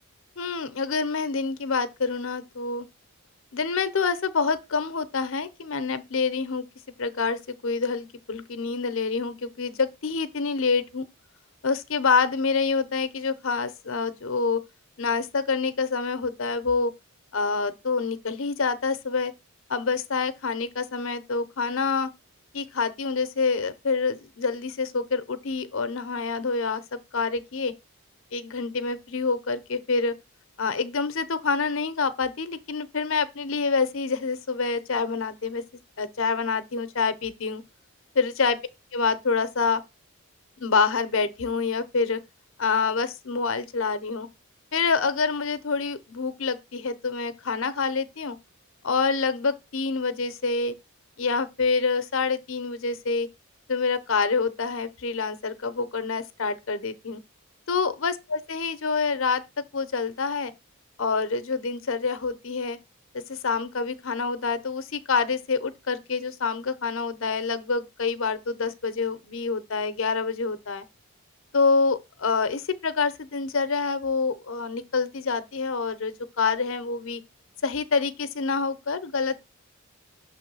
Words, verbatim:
हुँ, अगर मैं दिन की बात करूँ ना तो दिन में तो ऐसा बहुत कम होता है कि मैं नैप ले रही हूँ, किसी प्रकार से कोई हल्की-फुल्की नींद ले रही हूँ क्योंकि जगती ही इतनी लेट हूँ। उसके बाद मेरा ये होता है कि जो ख़ास अ, जो नाश्ता करने का समय होता है वो अ, तो निकल ही जाता है सुबह। अब बचता है खाने का समय तो खाना ही खाती हूँ जैसे फिर जल्दी से सोकर उठी और नहाया-धोया सब कार्य किए, एक घंटे में फ्री होकर के फिर अ, एकदम से तो खाना नहीं खा पाती लेकिन फिर मैं अपने लिए वैसे ही जैसे सुबह चाय बनाते हैं वैसे अ, चाय बनाती हूँ, चाय पीती हूँ। फिर चाय पीने के बाद थोड़ा-सा बाहर बैठी हूँ या फिर अ, बस मोबाइल चला रही हूँ। फिर अगर मुझे थोड़ी भूख लगती है तो मैं खाना खा लेती हूँ और लगभग तीन बजे से या फिर साढ़े तीन बजे से जो मेरा कार्य होता है फ्रीलांसर का वो करना स्टार्ट कर देती हूँ। तो बस ऐसे ही जो है रात तक वो चलता है और जो दिनचर्या होती है जैसे शाम का भी खाना होता है तो उसी कार्य से उठ कर के जो शाम का खाना होता है लगभग कई बार तो दस बजे भी होता है, ग्यारह बजे होता है। तो अ, इसी प्रकार से दिनचर्या है वो अ, निकलती जाती है और जो कार्य हैं वो भी सही तरीके से ना होकर गलत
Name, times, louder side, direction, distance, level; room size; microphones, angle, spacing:
voice 1, 0.4-2.9 3.5-6.6 7.0-11.1 11.6-14.6 15.0-16.9 17.3-19.3 19.7-22.1 22.5-27.7 28.3-30.1 30.6-35.6 36.0-37.6 38.1-38.6 38.9-39.8 40.6-42.2 42.6-44.3 44.7-48.4 48.8-50.8 51.2-53.3 53.7-57.2 57.7-59.4 59.7-60.5 61.0-62.8 63.3-70.8 71.5-77.2 77.6-79.4, left 4 dB, 60° left, 0.6 m, -27 dB
6.4 x 3.1 x 5.4 m
head